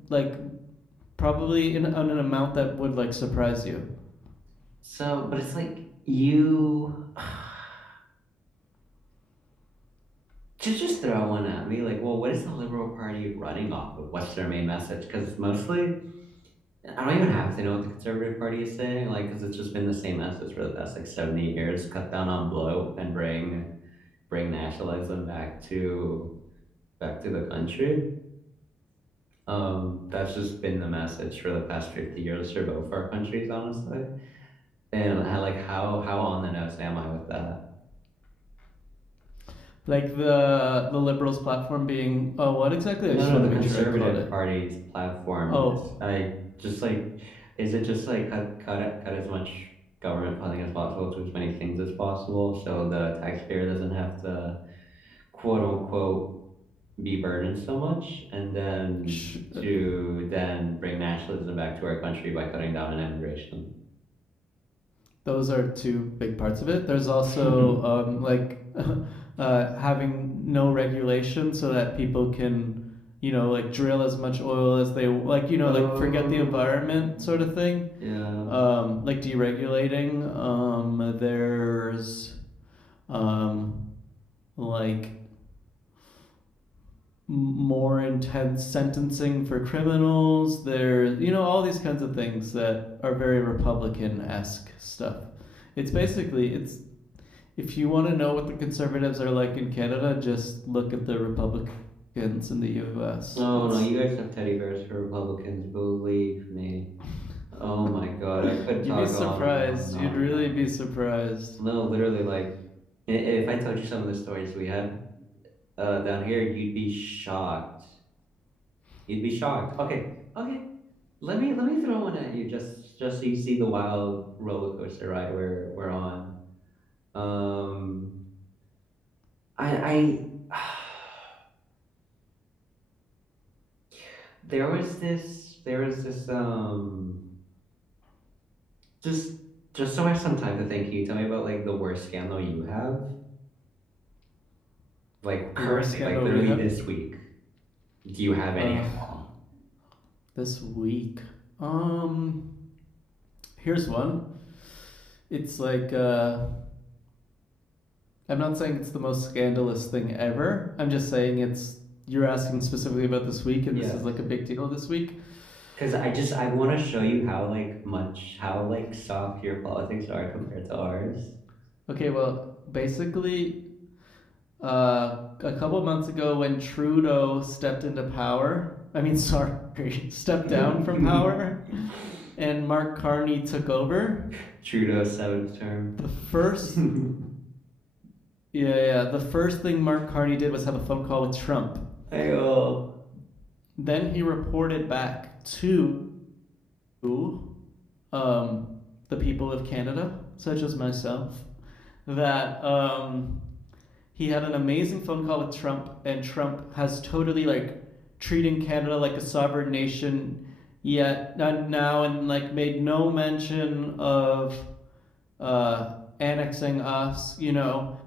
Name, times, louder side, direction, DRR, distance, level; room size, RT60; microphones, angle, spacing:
voice 1, 0.1-0.5 1.2-3.9 39.8-44.2 45.5-45.7 59.1-59.6 65.3-68.4 68.7-72.7 73.2-77.8 78.5-82.4 83.1-83.8 84.6-85.0 87.3-92.8 93.0-95.2 95.5-96.6 97.7-101.8 102.2-103.8 107.0-107.4 108.3-111.5 145.6-146.6 148.6-148.9 150.4-151.3 151.6-152.4 153.6-154.2 154.6-155.0 155.3-156.6 158.3-161.7 162.1-165.8 171.9-172.4 172.7-173.5 174.6-175.1 175.4-178.7 178.9-179.5 179.8-181.9 182.4-184.3 186.0-186.8 188.5-191.7 193.8-195.1 195.4-196.0 197.0-197.3 198.1-198.6 199.2-200.1 200.4-201.2 202.1-203.4 204.2-207.6 208.2-210.3 210.8-214.6 215.4-215.9 216.2-217.8, left 3 dB, 45° left, 5 dB, 0.4 m, -26 dB
voice 2, 4.8-5.7 6.1-8.0 10.6-15.9 16.8-23.6 24.3-26.3 27.0-28.0 29.5-34.1 34.4-34.5 34.9-37.5 43.1-45.6 46.0-46.3 46.6-49.7 50.0-54.5 55.0-56.2 57.0-59.2 59.5-63.7 67.2-67.7 75.6-76.7 77.2-77.3 78.0-78.5 103.4-106.8 107.5-110.5 111.6-112.5 113.1-115.0 115.8-117.9 119.1-120.0 120.3-120.6 121.2-126.3 127.1-128.2 129.6-130.2 130.5-131.4 133.9-137.2 139.0-139.3 139.7-143.0 145.2-147.0 148.0-149.2 163.7-164.0 165.8-171.2 180.4-180.7 180.9-181.3 181.9-182.3 184.3-185.9 186.8-187.3 192.1-192.8, right 2 dB, 70° right, 2 dB, 0.5 m, -28 dB
2.8 x 2.1 x 2.4 m, 0.78 s
cardioid pair, 110°, 3 cm